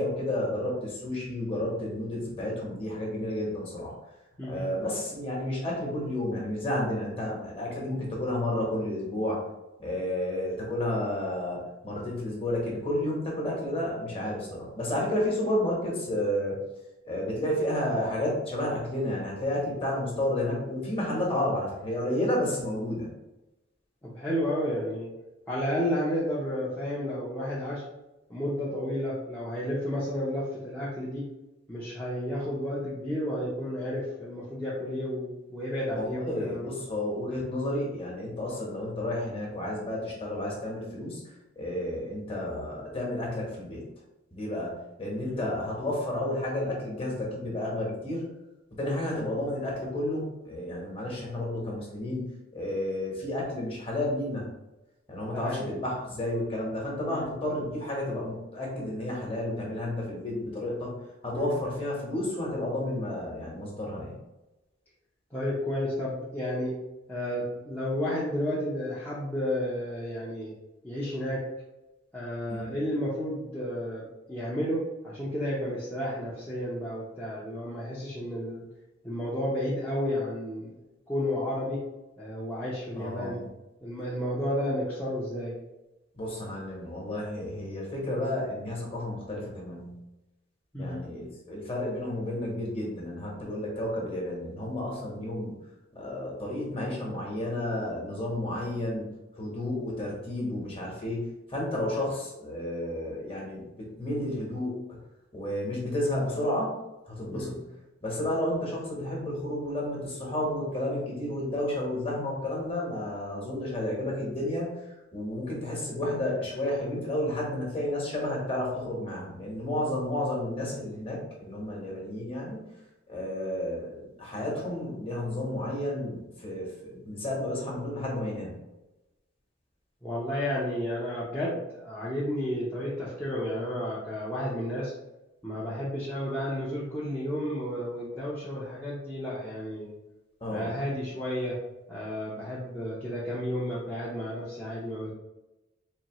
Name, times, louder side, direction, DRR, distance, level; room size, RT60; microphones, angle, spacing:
voice 1, 0.0-3.9 4.5-9.4 9.8-16.6 17.0-23.1 35.9-43.8 44.3-48.2 48.8-54.5 55.1-61.0 61.2-64.1 72.5-72.7 82.9-83.4 86.1-90.0 90.8-95.5 95.9-99.1 99.3-104.7 105.3-106.7 107.1-107.6 108.0-114.8 115.1-122.6 123.1-128.5 140.4-140.7, left 1 dB, 30° left, -3 dB, 1.3 m, -31 dB
voice 2, 4.4-4.7 24.0-25.1 25.5-27.8 28.3-31.3 31.7-36.7 45.2-45.5 48.8-49.0 55.3-55.7 57.1-57.3 61.3-61.6 65.3-66.7 67.1-70.5 70.8-71.4 72.1-78.6 79.0-80.7 81.1-81.8 82.2-83.4 83.8-85.6 90.7-91.0 107.3-107.6 130.0-134.9 135.4-139.9 140.5-141.6 141.9-145.1, equal, 10° left, -9 dB, 0.7 m, -32 dB
4.2 x 2.8 x 3.0 m, 0.98 s
head